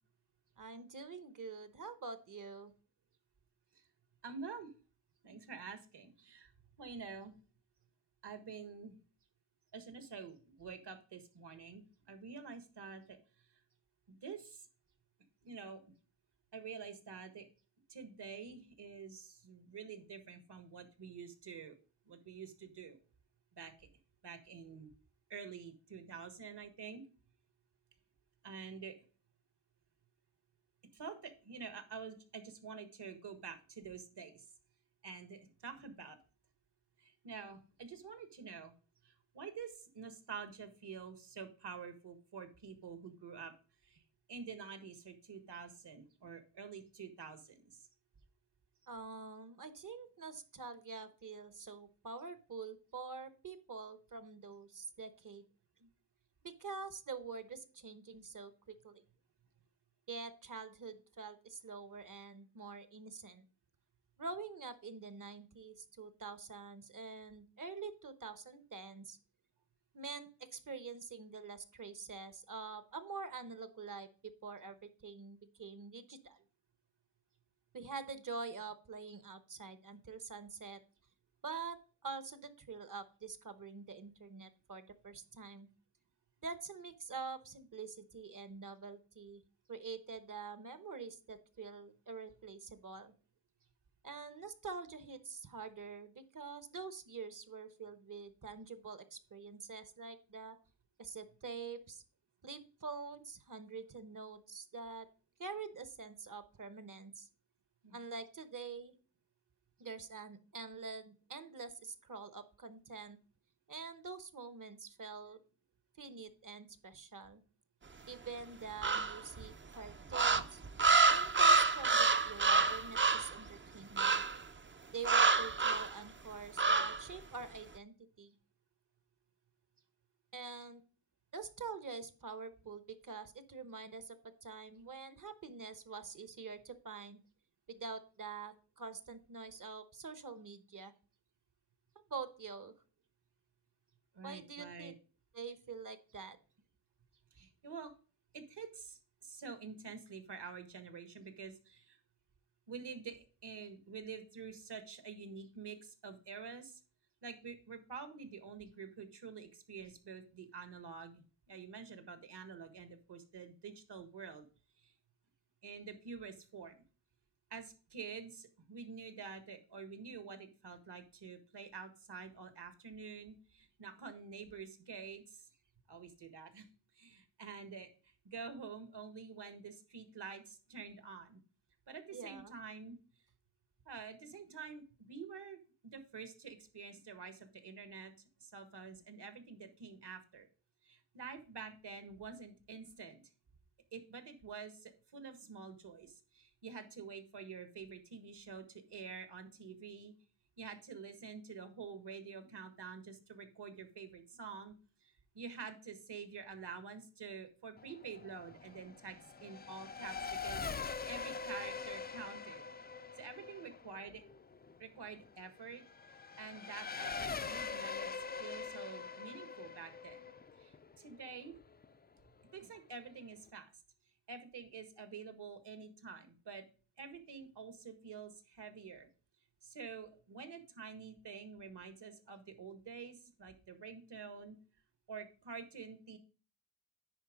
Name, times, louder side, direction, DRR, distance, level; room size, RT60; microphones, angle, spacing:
voice 1, 0.6-2.7 48.9-55.4 55.8-55.9 56.4-58.5 58.8-59.0 60.1-63.4 64.2-69.2 69.9-74.1 74.4-76.4 77.7-80.8 81.4-85.7 86.4-89.4 89.7-93.1 94.0-100.6 101.0-102.0 102.4-105.1 105.4-107.3 107.9-109.0 109.8-113.2 113.7-115.4 116.0-117.4 118.1-120.6 121.1-124.2 124.9-128.3 130.3-130.8 131.3-137.2 137.7-140.9 142.1-142.7 144.2-144.9 145.3-146.4 182.1-182.5, right 5 dB, 45° right, 10 dB, 1.0 m, -46 dB
voice 2, 4.2-4.7 5.2-6.5 6.8-7.3 8.2-9.0 9.7-13.2 14.1-14.7 15.4-15.8 16.5-17.5 17.9-21.7 22.0-23.0 23.5-23.9 24.2-24.9 25.3-27.0 28.4-29.0 30.9-34.4 35.0-36.2 37.0-38.7 39.0-43.5 43.8-44.0 44.3-47.9 107.8-108.0 144.1-144.9 147.3-147.9 148.3-152.0 152.7-156.8 157.2-161.2 161.5-164.4 164.8-164.9 165.6-166.8 167.5-175.4 175.9-176.7 176.9-181.4 181.9-183.0 183.8-188.1 188.4-190.5 190.8-193.2 193.9-200.1 200.6-204.7 205.0-212.7 213.2-214.2 214.8-215.8 216.4-218.1 218.4-220.2 220.6-221.6 222.5-223.7 224.3-226.6 227.0-229.1 229.6-234.6 235.1-236.2, right 6 dB, 60° right, 8 dB, 1.7 m, -48 dB
sound 1, 118.8-119.4 120.1-123.4 124.0-124.4 125.0-125.9 126.6-127.0, right 4 dB, 25° right, 0.6 m, -28 dB
Race car auto racing / Accelerating revving vroom, 207.8-221.9, left 5 dB, 20° left, 0.4 m, -44 dB
10.0 x 4.4 x 5.1 m, 0.36 s
wide cardioid pair, 95°, 45 cm